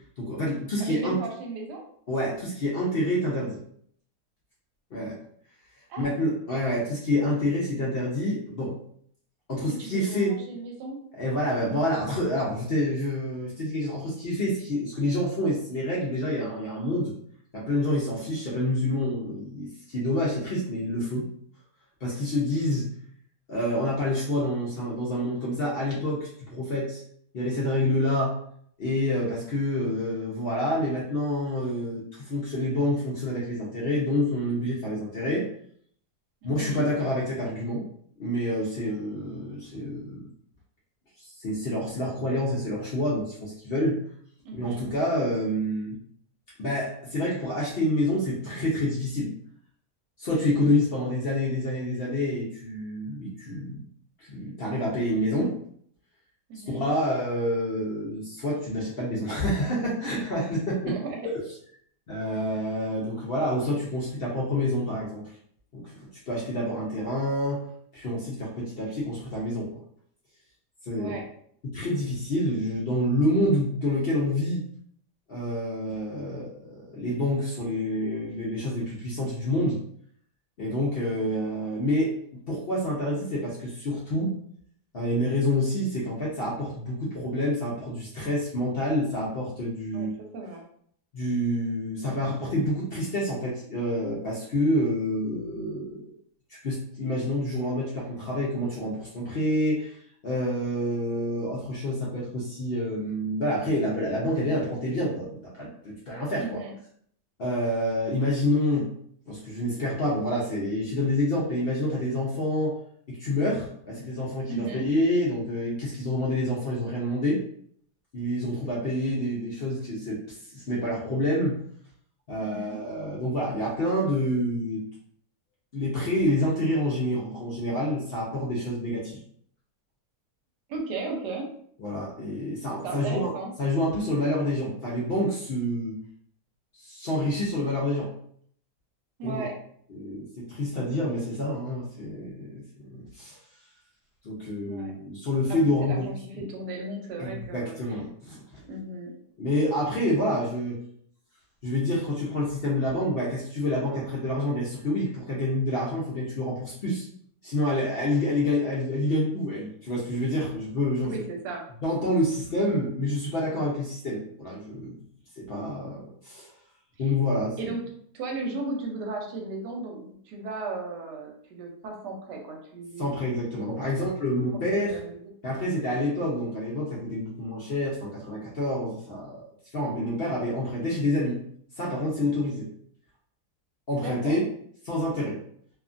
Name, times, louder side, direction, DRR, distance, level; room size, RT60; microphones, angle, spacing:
voice 1, 0.2-1.2 2.1-3.6 4.9-5.2 6.0-8.8 9.5-10.4 11.2-17.1 17.5-21.3 22.0-22.9 23.5-27.0 27.3-28.4 28.8-35.4 36.4-37.8 38.2-40.2 41.2-44.0 44.5-46.0 46.6-49.3 50.2-53.8 54.2-55.5 56.5-60.9 61.3-61.4 62.1-65.2 65.7-65.9 66.3-67.7 67.9-69.8 70.8-71.2 71.6-74.6 75.3-79.8 80.6-82.1 82.5-84.3 84.9-90.2 91.1-96.1 96.5-100.0 100.2-106.6 107.4-108.9 109.3-112.7 113.1-117.4 118.1-121.6 122.3-124.8 125.7-129.2 131.8-133.3 133.6-136.0 136.8-138.1 139.2-139.5 139.9-143.4 144.2-146.1 146.3-146.5 147.2-148.4 149.4-150.8 151.6-157.1 157.4-161.2 161.8-164.9 165.4-166.5 167.0-167.7 173.0-175.0 175.4-179.4 179.7-181.4 181.8-182.7 183.9-184.4 184.8-185.4, left 1 dB, 70° left, -5 dB, 0.5 m, -28 dB
voice 2, 0.8-1.8 5.9-6.1 9.7-11.0 36.4-36.9 44.4-44.9 56.5-56.9 60.8-61.2 70.9-71.2 89.9-90.6 106.4-106.7 114.5-114.8 122.4-122.8 130.7-131.5 132.8-133.5 139.2-139.5 144.7-144.9 145.5-147.8 148.6-149.1 161.0-161.6 167.0-167.1 167.6-167.8 168.1-173.1 173.6-173.8 174.5-175.1 184.0-184.4, right 3 dB, 80° right, 1 dB, 1.2 m, -35 dB
2.8 x 2.4 x 2.5 m, 0.63 s
omnidirectional pair, 1.7 m